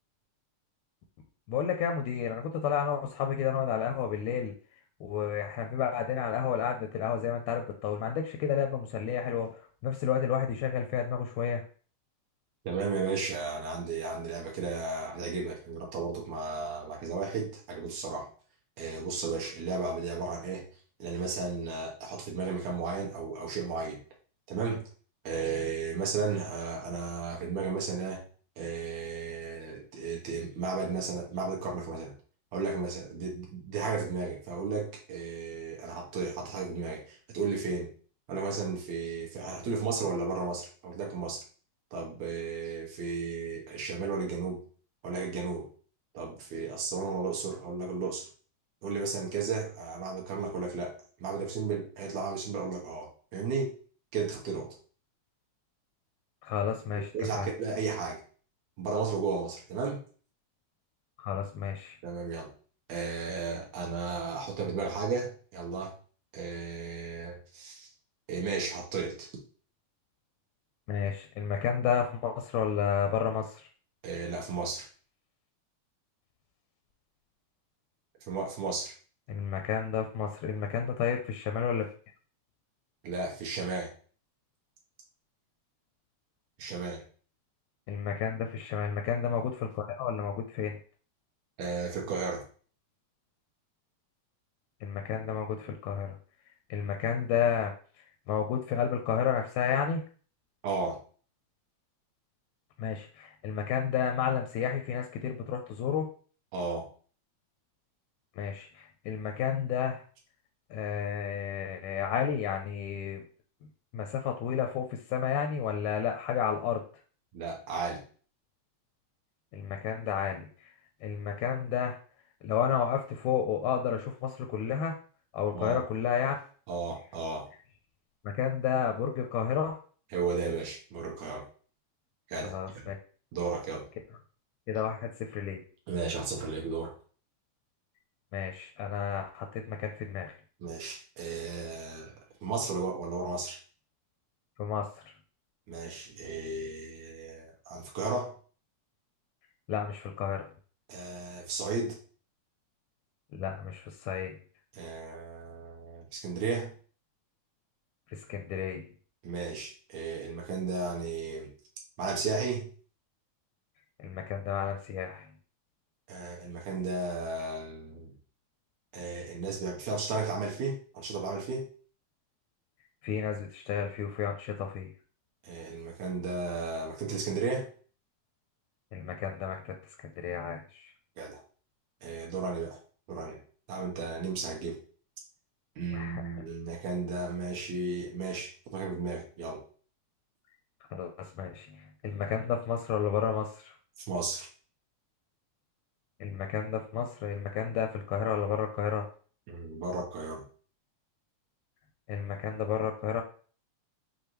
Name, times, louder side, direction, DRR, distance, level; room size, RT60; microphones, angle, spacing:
voice 1, 1.5-4.5 5.0-11.6 56.4-57.5 61.2-62.0 70.9-73.7 79.3-81.9 87.9-90.8 94.8-96.2 96.7-97.7 98.3-100.0 102.8-106.1 108.4-110.0 110.7-113.2 113.9-116.8 119.5-120.7 121.0-122.0 122.4-125.0 125.3-126.4 128.3-129.8 132.4-133.0 134.7-135.6 138.3-140.4 144.6-144.9 149.7-150.5 153.3-154.4 158.1-158.9 164.0-165.3 173.0-174.9 178.9-179.8 180.0-180.9 185.9-186.4 190.9-193.8 196.2-199.1 202.1-203.2, left 8 dB, 85° left, 4 dB, 2.0 m, -31 dB
voice 2, 12.6-18.3 18.8-20.6 21.0-24.0 24.5-24.8 25.2-28.2 28.6-32.1 32.5-37.9 38.3-41.4 41.9-44.6 45.0-45.7 46.1-48.3 48.8-53.7 54.1-54.8 57.1-58.2 58.8-60.0 62.0-62.5 62.9-65.9 66.3-67.9 68.3-69.3 74.0-74.9 78.3-78.9 83.0-83.9 86.6-87.0 91.6-92.4 100.6-101.0 106.5-106.9 117.3-118.0 125.5-125.8 126.7-127.5 130.1-131.5 132.3-132.6 133.3-133.8 135.9-136.9 140.6-142.1 142.4-143.6 145.7-148.4 150.9-152.0 154.7-156.7 159.2-161.5 162.0-162.7 166.1-168.1 168.9-171.7 175.4-177.7 181.2-181.4 182.0-182.8 183.1-183.4 183.7-184.8 185.8-189.6 194.1-194.5 199.5-200.4, right 4 dB, 75° right, -1 dB, 2.4 m, -34 dB
6.6 x 2.6 x 2.9 m, 0.41 s
omnidirectional pair, 3.3 m